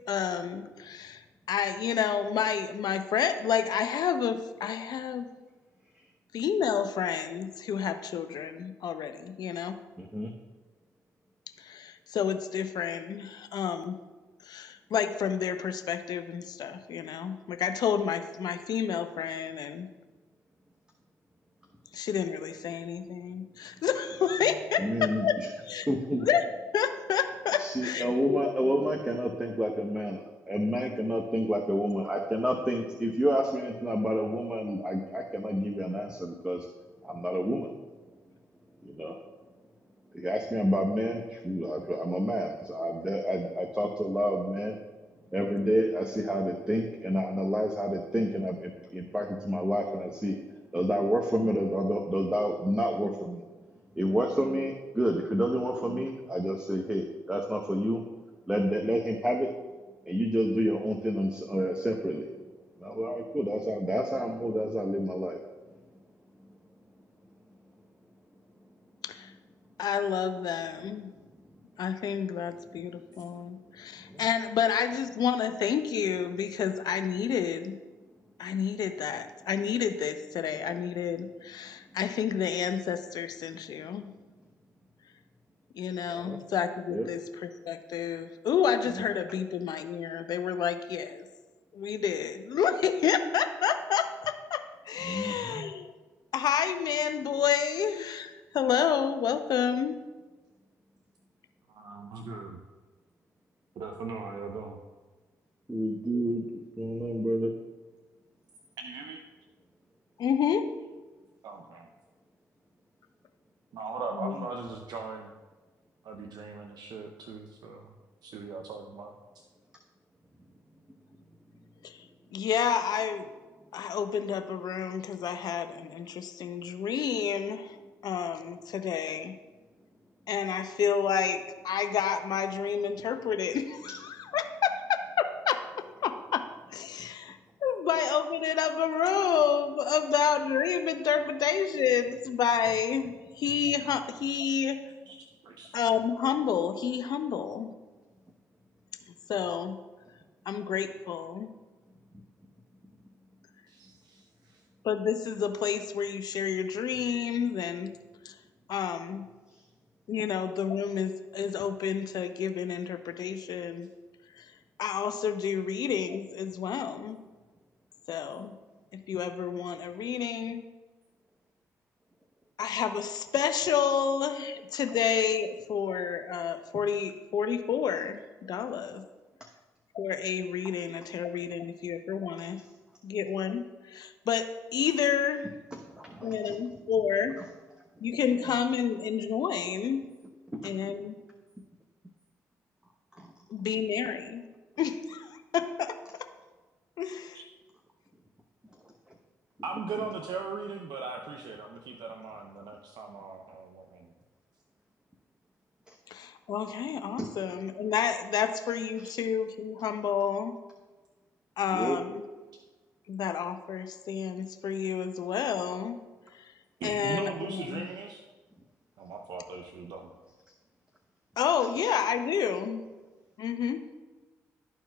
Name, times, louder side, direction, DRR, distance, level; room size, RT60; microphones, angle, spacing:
voice 1, 0.1-1.2 1.5-5.3 6.3-9.8 11.6-14.0 14.5-19.9 21.9-24.8 25.2-25.4 25.7-26.5 26.7-28.5 30.7-30.9 69.0-69.3 69.8-71.1 71.8-77.8 78.4-84.1 85.8-91.2 91.7-95.9 96.3-100.0 110.2-110.7 114.1-114.4 121.8-122.0 122.3-123.2 123.7-127.8 128.0-129.3 130.3-131.4 131.6-135.6 136.0-136.4 136.7-144.8 145.7-147.7 149.3-149.8 150.5-151.5 154.8-157.9 158.2-158.3 158.7-159.2 160.1-163.9 164.8-167.2 168.1-168.5 169.1-170.6 172.6-178.2 178.5-179.0 179.9-182.6 183.0-184.5 184.7-185.5 186.2-187.4 188.0-190.1 190.6-191.1 193.5-194.5 194.8-196.0 197.0-197.4 206.1-210.6 211.6-212.2 213.1-216.0 216.8-217.8 221.4-222.8 223.4-223.8, left 8 dB, 65° left, 8 dB, 0.6 m, -30 dB
voice 2, 10.0-10.3 24.8-25.2 25.9-26.3 27.6-36.7 37.0-37.7 38.8-39.1 40.1-44.8 45.3-50.4 50.7-53.4 54.0-58.0 58.5-59.5 60.1-62.3 62.8-65.4 74.1-74.2 86.1-86.4 86.9-87.1 95.0-95.6 105.7-107.5 185.7-186.6 190.5-190.7 193.2-193.3 205.9-206.0 207.2-207.3 209.0-209.1 211.7-212.0, equal, 10° right, 1 dB, 0.9 m, -29 dB
voice 3, 101.7-102.6 103.8-104.8 108.8-109.2 111.4-111.9 113.7-115.3 116.0-117.9 118.2-119.4 145.1-145.2 145.4-145.7 153.7-154.6 197.3-197.4 199.6-204.1 216.8-218.2 219.0-220.1, right 4 dB, 65° right, 3 dB, 0.6 m, -39 dB
12.5 x 4.4 x 2.3 m, 1.3 s
hypercardioid pair, 45°, 8 cm